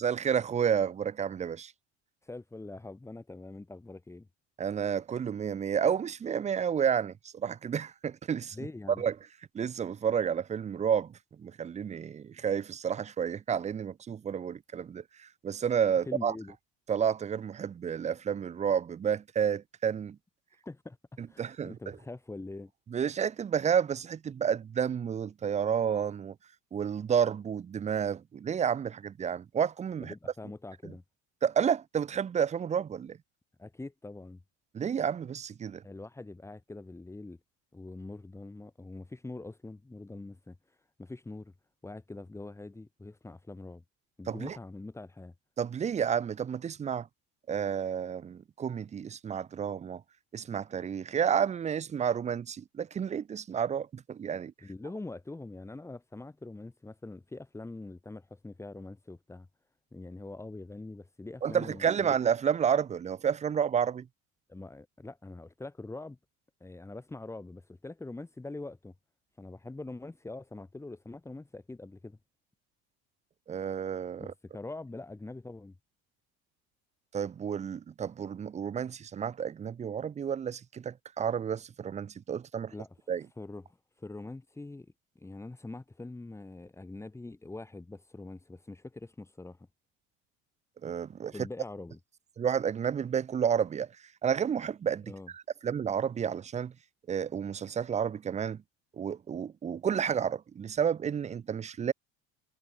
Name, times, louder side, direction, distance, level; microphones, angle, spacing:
voice 1, 0.0-1.7 4.6-8.6 9.0-9.1 9.5-16.3 16.9-20.2 21.2-21.8 22.9-26.3 26.7-30.1 31.4-33.2 34.7-35.8 44.3-44.6 45.6-47.1 47.5-50.0 50.3-54.5 61.4-64.1 73.5-74.3 77.1-82.7 83.1-83.2 90.8-91.3 92.4-93.9 94.2-96.7 97.1-98.6 99.0-101.9, right 8 dB, 25° right, 0.8 m, -30 dB
voice 2, 2.2-4.3 8.5-9.0 16.1-16.6 20.6-21.0 21.3-22.7 30.0-31.0 33.6-34.4 35.8-37.4 37.7-41.5 41.8-43.8 44.2-45.3 54.6-59.5 59.9-62.1 64.5-66.2 66.6-68.9 69.4-72.2 74.2-75.7 82.7-83.0 83.4-89.7 91.3-92.0 95.1-95.3, left 2 dB, 10° left, 4.3 m, -44 dB
cardioid pair, 130°, 29 cm